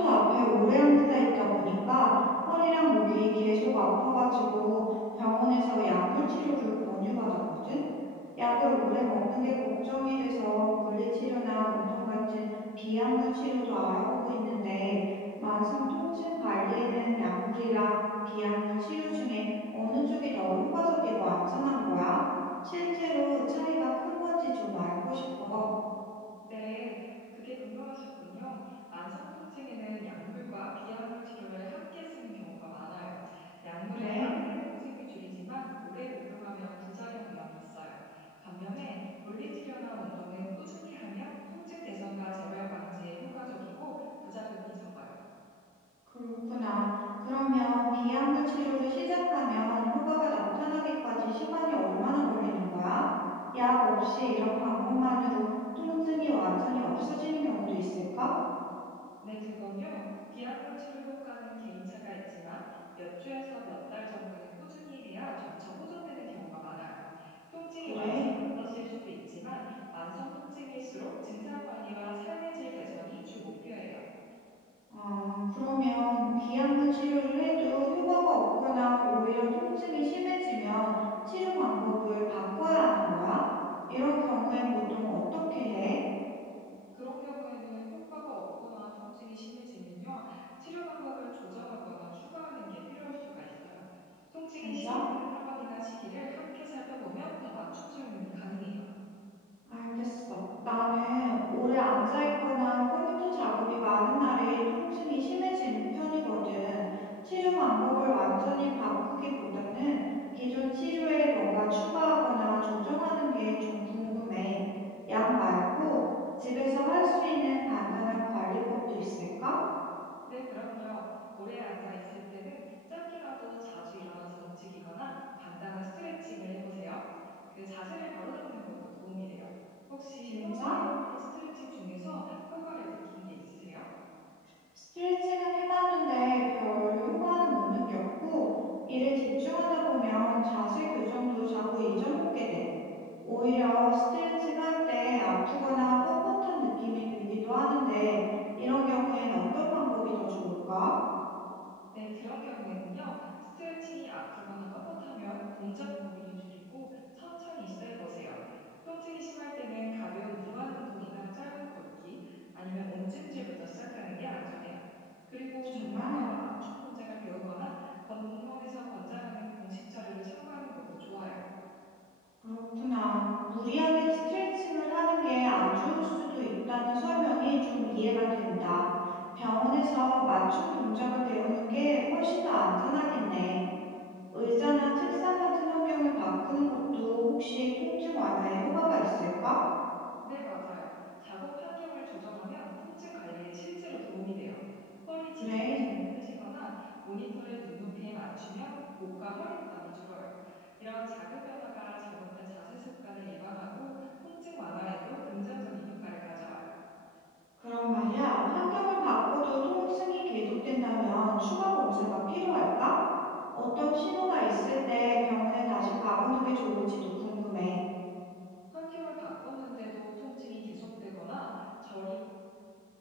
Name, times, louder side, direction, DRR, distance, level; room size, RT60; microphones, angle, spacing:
voice 1, 0.0-7.8 8.4-12.4 12.8-18.0 18.3-19.5 19.7-22.2 22.6-25.2 25.5-25.7 33.9-34.3 46.1-53.1 53.5-55.5 55.8-58.3 67.9-68.3 74.9-80.9 81.3-83.4 83.9-86.0 94.6-95.0 99.7-110.0 110.3-114.6 115.1-116.0 116.4-119.6 130.3-130.8 134.8-138.5 138.9-142.6 143.2-148.2 148.6-150.9 165.7-166.3 172.4-183.6 184.3-189.6 195.4-195.9 207.6-213.0 213.6-217.8, equal, 5° right, -14 dB, 0.5 m, -29 dB
voice 2, 26.4-45.2 59.2-74.0 86.9-93.8 94.3-98.9 120.3-121.1 121.4-122.6 122.9-129.5 129.9-133.9 151.9-156.9 157.1-164.8 165.3-171.4 190.2-194.8 195.0-206.7 218.7-222.1, equal, 40° left, -11 dB, 0.8 m, -42 dB
2.5 x 2.2 x 2.2 m, 2.4 s
head